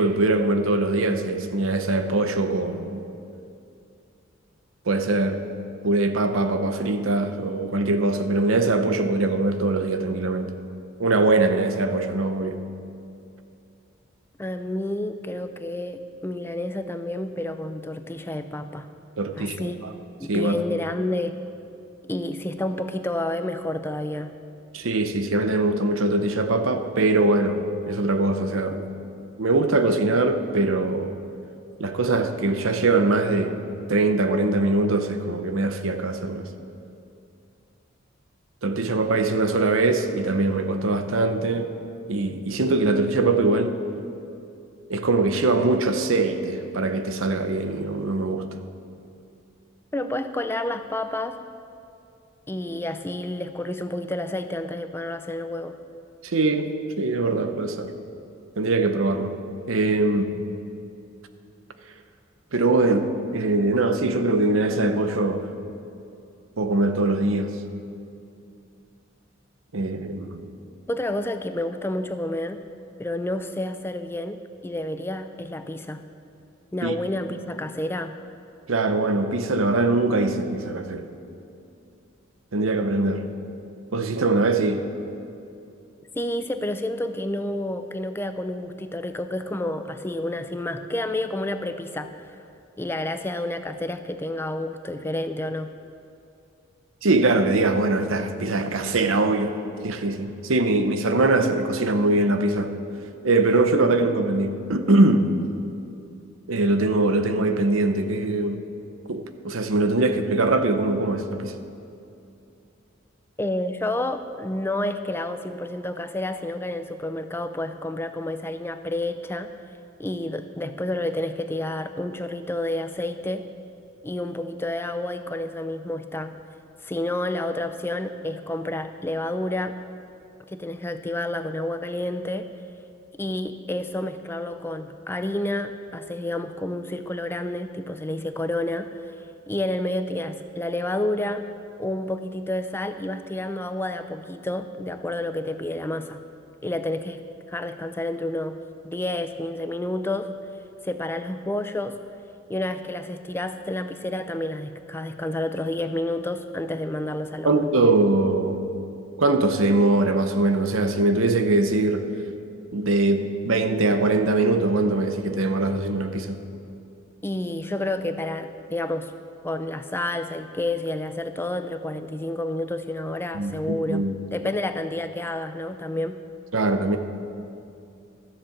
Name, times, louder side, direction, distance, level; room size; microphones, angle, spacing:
voice 1, 0.0-3.0 4.9-5.4 5.8-10.5 11.0-12.6 19.2-19.9 20.3-20.6 24.7-27.6 27.9-28.9 29.4-31.2 31.8-33.6 33.9-36.5 38.6-41.7 42.1-43.7 44.9-48.5 56.2-57.9 58.6-59.3 59.7-60.5 62.5-65.5 66.6-67.5 69.7-70.5 76.8-76.9 78.7-81.1 82.5-83.3 83.9-84.8 97.0-99.6 99.8-102.7 103.2-105.3 106.5-108.6 109.1-111.5 157.4-158.6 159.2-162.1 162.7-166.4 173.3-174.2 176.5-177.0, right 2 dB, 85° right, 0.8 m, -22 dB
voice 2, 14.4-18.9 19.4-19.8 20.2-21.4 22.0-24.3 49.9-51.5 52.5-55.8 70.9-72.6 73.0-76.0 76.7-78.1 86.2-92.4 92.8-95.7 113.4-119.5 120.0-123.5 124.0-126.3 126.8-129.8 130.5-132.5 133.1-139.1 139.5-141.5 141.8-146.2 146.6-147.2 147.5-148.6 148.8-150.3 150.8-152.0 152.5-157.7 167.2-169.1 169.4-174.1 174.3-176.2, left 1 dB, 10° left, 0.4 m, -29 dB
13.0 x 7.5 x 7.2 m
head